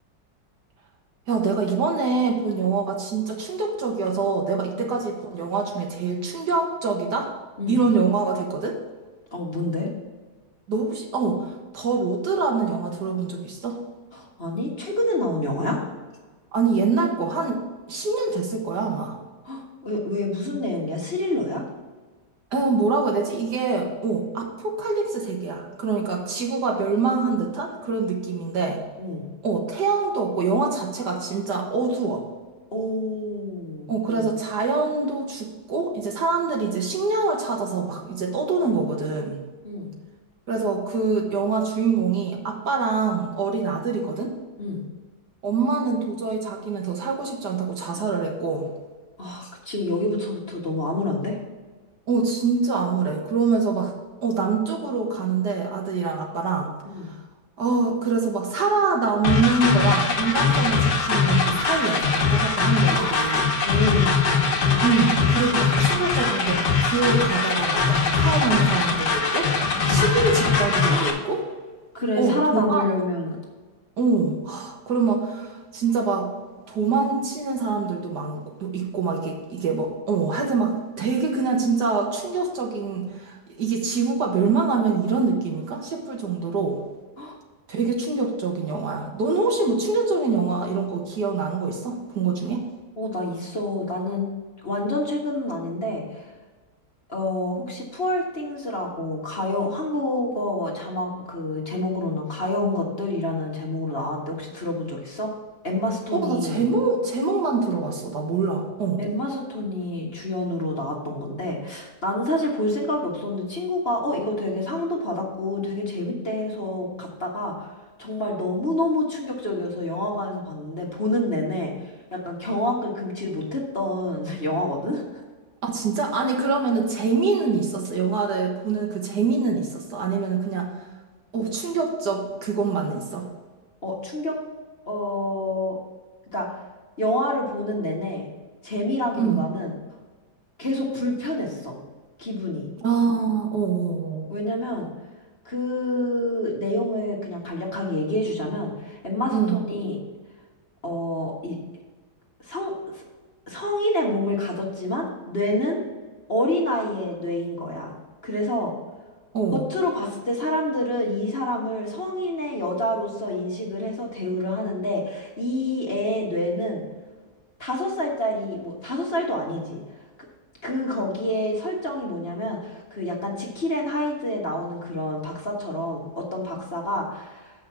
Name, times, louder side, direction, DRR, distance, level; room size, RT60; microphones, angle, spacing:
voice 1, 1.3-7.3 7.7-8.8 10.7-13.8 16.5-17.6 17.9-19.2 22.5-28.8 29.4-32.2 33.9-39.4 40.5-44.3 45.4-48.7 52.1-53.9 54.2-56.7 57.6-63.5 64.8-69.5 69.9-71.4 72.2-72.9 74.0-76.3 76.7-86.8 87.7-92.7 106.2-109.0 125.6-130.7 131.3-133.3 139.2-139.4 142.8-144.3 149.3-149.6 159.3-159.6, right 4 dB, 75° right, 1 dB, 1.9 m, -25 dB
voice 2, 9.3-9.9 14.1-15.8 19.4-21.6 29.0-29.3 32.7-34.3 39.6-39.9 44.6-44.8 49.2-51.4 56.8-57.1 62.9-63.3 63.6-64.1 69.8-70.1 70.9-71.1 71.9-73.4 87.2-87.4 93.0-94.3 94.6-96.3 97.1-105.3 105.6-106.7 109.0-117.7 118.0-125.2 133.8-134.4 134.9-135.8 136.3-136.5 137.0-138.3 138.6-139.7 140.6-141.8 142.2-142.7 144.3-144.9 145.5-150.0 150.8-151.6 152.4-153.0 153.5-155.8 156.3-158.0 158.2-158.7 159.5-166.8 167.6-169.8 170.6-177.5, left 1 dB, 35° left, -2 dB, 1.7 m, -27 dB
sound 1, 59.2-71.1, left 5 dB, 80° left, 1.8 m, -21 dB
7.6 x 5.7 x 6.1 m, 1.3 s
omnidirectional pair, 1.8 m